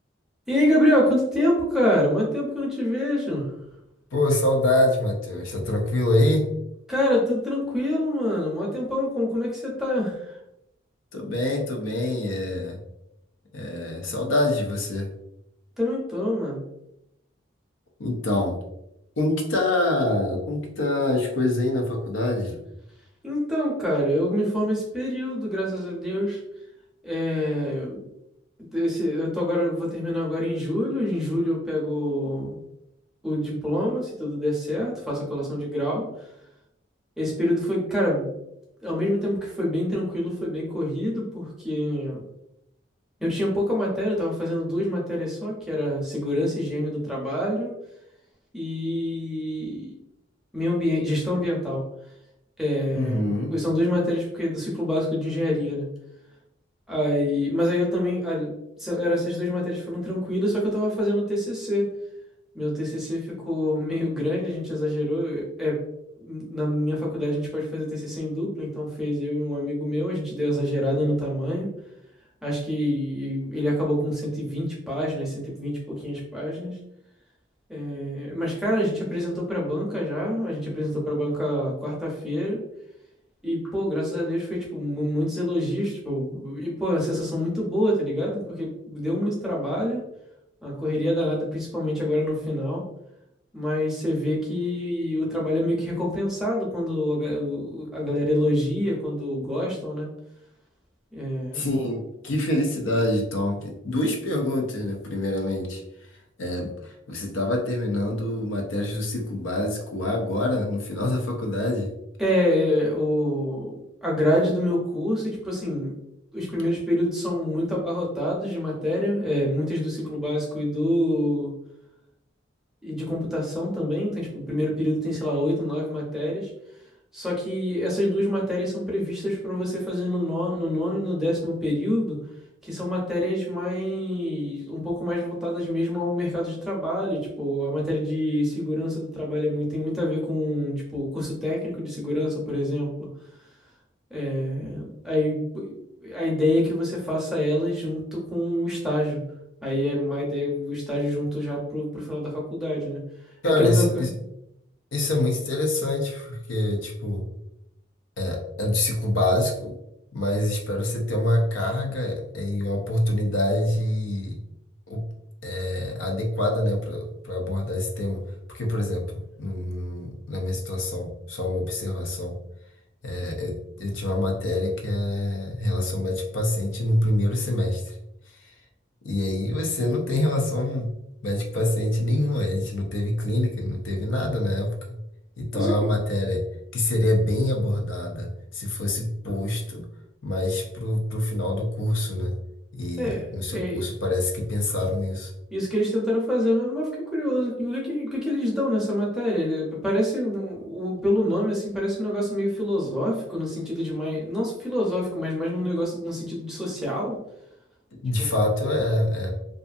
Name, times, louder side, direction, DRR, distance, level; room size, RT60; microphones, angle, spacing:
voice 1, 0.5-3.5 6.9-10.3 15.8-16.6 23.2-26.4 27.0-28.0 28.7-32.6 33.2-36.1 37.2-38.3 38.8-42.2 43.2-47.7 48.5-49.9 50.5-51.8 52.6-55.9 56.9-61.9 62.5-65.8 66.2-71.7 72.4-76.8 77.7-82.6 83.4-90.0 90.6-92.8 93.5-100.1 101.1-101.7 112.2-116.0 116.3-121.5 122.8-126.5 127.1-132.2 132.6-143.1 144.1-149.2 149.6-153.0 153.6-154.0 185.5-185.7 193.0-193.8 195.5-207.2 208.2-208.3, left 1 dB, ahead, -4 dB, 0.6 m, -26 dB
voice 2, 4.1-6.5 11.1-12.8 13.5-15.1 18.0-18.6 19.2-22.6 52.9-53.5 101.5-111.9 153.4-154.1 154.9-157.3 158.2-159.8 160.1-164.4 164.9-165.1 165.4-172.4 173.0-178.0 178.3-178.5 179.0-180.9 181.2-185.0 185.4-186.5 186.7-189.9 190.2-192.4 192.7-195.3 207.9-209.3, left 1 dB, 85° left, 2 dB, 0.5 m, -25 dB
2.6 x 2.5 x 2.4 m, 0.82 s
head